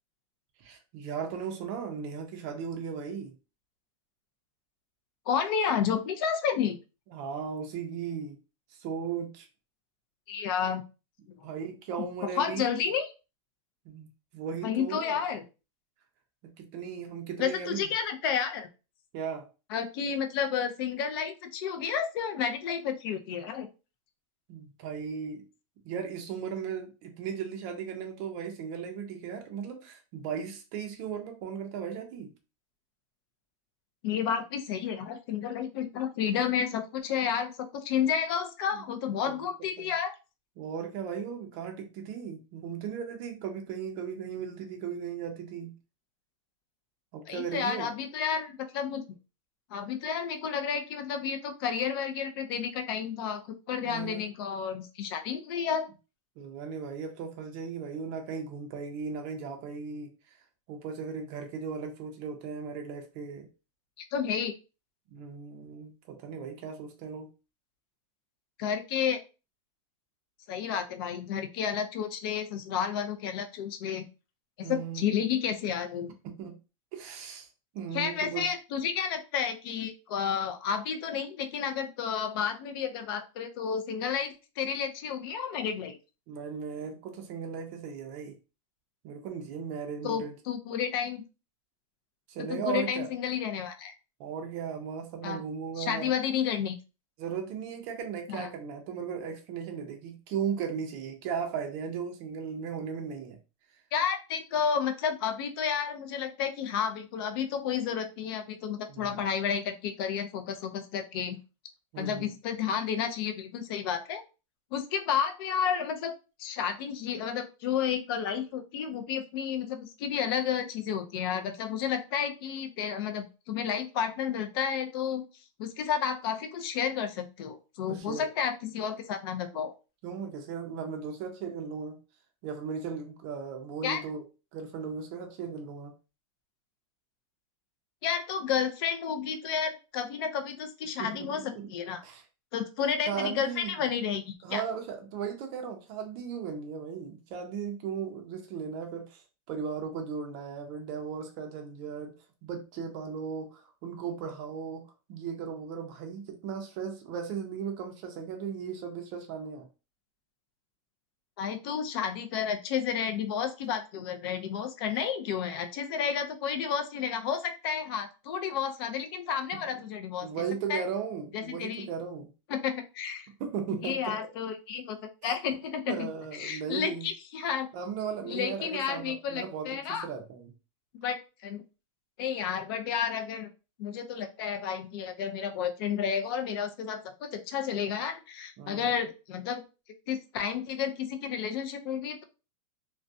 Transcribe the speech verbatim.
यार तूने वो सुना, नेहा की शादी हो रही है भाई। कौन नेहा जो अपनी क्लास में थी? हाँ, उसी की। सोच यार, भाई, क्या उम्र है बहुत अभी। जल्दी नहीं? वही वही तो। तो यार। कितनी हम कितने वैसे अभी। तुझे क्या लगता है यार? क्या। अ, कि मतलब सिंगल लाइफ अच्छी होगी या उससे मैरिड लाइफ अच्छी होती है यार? भाई, यार इस उम्र में इतनी जल्दी शादी करने में तो भाई सिंगल लाइफ ही ठीक है यार। मतलब बाईस तेईस की उम्र में कौन करता है भाई शादी। ये बात भी सही है यार, सिंगल लाइफ में इतना फ्रीडम है, सब कुछ है यार, सब कुछ छिन जाएगा उसका। वो तो बहुत घूमती थी यार। और क्या भाई, वो कहाँ टिकती थी। घूमती नहीं रहती थी, कभी कहीं कभी कहीं मिलती थी, कभी कहीं जाती थी। अब क्या वही तो करेगी यार, वो। अभी तो यार मतलब मुझे अभी तो यार मेरे को लग रहा है कि मतलब ये तो करियर वरियर पे देने का टाइम था, खुद पर ध्यान देने हाँ, का, और उसकी शादी हो गई यार। पता नहीं भाई, अब तो फंस जाएगी भाई। वो ना कहीं घूम पाएगी, ना कहीं जा पाएगी। ऊपर से फिर घर के जो अलग सोच रहे होते हैं मैरिड लाइफ के। ये तो है ही। हम्म, पता नहीं भाई क्या सोचते हैं लोग। घर के सही बात है भाई, घर के अलग सोच ले, ससुराल वालों के अलग सोच ले, ये सब हम्म। झेलेगी कैसे यार वो? खैर, हम्म, तो वैसे बस। तुझे क्या लगता है कि अ, अभी तो नहीं, लेकिन अगर तो, बाद में भी अगर बात करें तो सिंगल लाइफ तेरे लिए अच्छी होगी या मैरिड लाइफ? भाई मेरे को तो सिंगल लाइफ ही सही है भाई। मेरे को नहीं चाहिए मैरिज तो मूरिज। तू पूरे टाइम तो तू चलेगा पूरे और टाइम क्या। सिंगल ही रहने वाला है? और क्या, मस्त अपना हाँ, घूमूंगा। शादी वादी नहीं करनी? जरूरत ही नहीं है, क्या करना है क्या हाँ। करना है तो मेरे को एक्सप्लेनेशन दे दे कि क्यों करनी चाहिए, क्या फायदे हैं जो सिंगल में होने में नहीं है। यार देख, अ, मतलब अभी तो यार मुझे लगता है कि हाँ बिल्कुल, अभी तो कोई जरूरत नहीं है, अभी तो मतलब थोड़ा हम्म। पढ़ाई वढ़ाई करके करियर फोकस फोकस करके मतलब हम्म। इस पर ध्यान देना चाहिए, बिल्कुल सही बात है। उसके बाद भी यार मतलब शादी जी मतलब जो एक लाइफ होती है वो भी अपनी मतलब उसकी भी अलग चीजें होती है यार। मतलब मुझे लगता है कि तेरा मतलब तुम्हें लाइफ पार्टनर मिलता है तो उसके साथ आप काफी कुछ शेयर कर सकते हो, तो जो हो शेयर। सकता है आप किसी और के साथ ना कर पाओ। क्यों, मैं किसके साथ, मैं अपने दोस्त के साथ शेयर कर लूंगा। या फिर मेरी चल अ, वो नहीं यार तो गर्लफ्रेंड होगी, उसके साथ शेयर कर लूंगा। यार तो गर्लफ्रेंड होगी तो यार कभी ना कभी तो उसकी शादी हो सकती है ना, तो पूरे टाइम तेरी शादी। गर्लफ्रेंड ही बनी रहेगी क्या? हाँ, शा, तो वही तो कह रहा हूँ, शादी क्यों करनी है भाई। शादी क्यों रिस्क लेना है फिर। परिवारों को जोड़ना है, फिर डिवोर्स का झंझट। बच्चे पालो, उनको पढ़ाओ, ये करो वो करो भाई, कितना स्ट्रेस। वैसे जिंदगी में कम स्ट्रेस है क्या जो ये सब स्ट्रेस लाने हैं। भाई तो शादी कर, अच्छे से रहे, डिवोर्स की बात क्यों कर रहा है? डिवोर्स करना ही क्यों है? अच्छे से रहेगा तो कोई डिवोर्स नहीं लेगा। हो सकता है हाँ तू डिवोर्स ना दे, लेकिन सामने वाला तुझे डिवोर्स दे वही तो सकता कह है, रहा हूँ, जैसे वही तो तेरी कह रहा हूँ। ये यार तो ये हो सकता है अ, नहीं, लेकिन यार सामने वाला नहीं यार, लेकिन अगर यार मेरे को सामने मैं लगता बहुत है अच्छे ना, से रहता हूँ। बट नहीं यार, बट यार अगर मुझे तो लगता है भाई कि अगर मेरा बॉयफ्रेंड रहेगा और मेरा उसके साथ सब कुछ अच्छा चलेगा यार, हम्म। अगर मतलब किस टाइम की अगर किसी की रिलेशनशिप होगी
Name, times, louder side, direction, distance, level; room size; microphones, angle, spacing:
voice 1, 0.6-3.3 7.1-8.4 8.7-9.5 11.4-12.7 13.8-14.1 14.3-15.2 16.4-17.9 19.1-19.5 24.5-25.4 25.8-32.3 38.7-38.8 39.3-39.4 39.8-39.9 40.6-45.8 47.1-47.9 53.8-54.3 56.4-60.4 60.7-63.5 65.1-67.3 74.6-75.3 76.2-76.6 76.9-77.5 77.7-78.5 86.3-88.3 89.0-90.3 92.3-93.1 94.2-96.1 97.2-103.4 103.7-103.8 108.9-109.2 111.9-112.3 127.9-128.3 130.0-132.0 132.4-134.2 134.5-135.9 141.0-141.7 142.0-142.2 143.1-143.7 144.4-152.2 152.4-159.7 169.5-169.8 170.2-172.3 173.4-174.2 175.2-175.4 175.9-177.1 177.7-180.5 188.6-188.9, right 7 dB, 35° right, 0.5 m, -37 dB
voice 2, 5.3-6.8 10.3-10.8 11.3-11.4 12.0-12.1 12.4-13.1 14.6-15.4 17.4-18.7 19.7-23.7 34.0-40.1 47.3-49.0 49.7-53.4 53.7-55.9 64.0-64.5 68.6-69.2 70.5-74.1 74.6-76.1 77.9-86.0 90.0-91.2 92.5-93.9 95.2-95.4 95.8-96.8 98.3-98.5 103.9-111.4 112.0-114.2 114.7-116.1 116.4-125.2 125.6-129.7 133.8-134.0 138.0-141.4 141.7-142.0 142.5-144.6 161.4-170.3 170.7-170.8 171.3-171.9 172.5-173.3 173.8-175.0 175.2-176.1 176.4-177.7 178.3-180.1 181.0-181.2 181.4-181.6 182.2-183.5 183.8-189.6 190.1-192.2, left 7 dB, 45° left, 0.4 m, -31 dB
2.3 x 2.1 x 2.5 m
supercardioid pair, 155°, 17 cm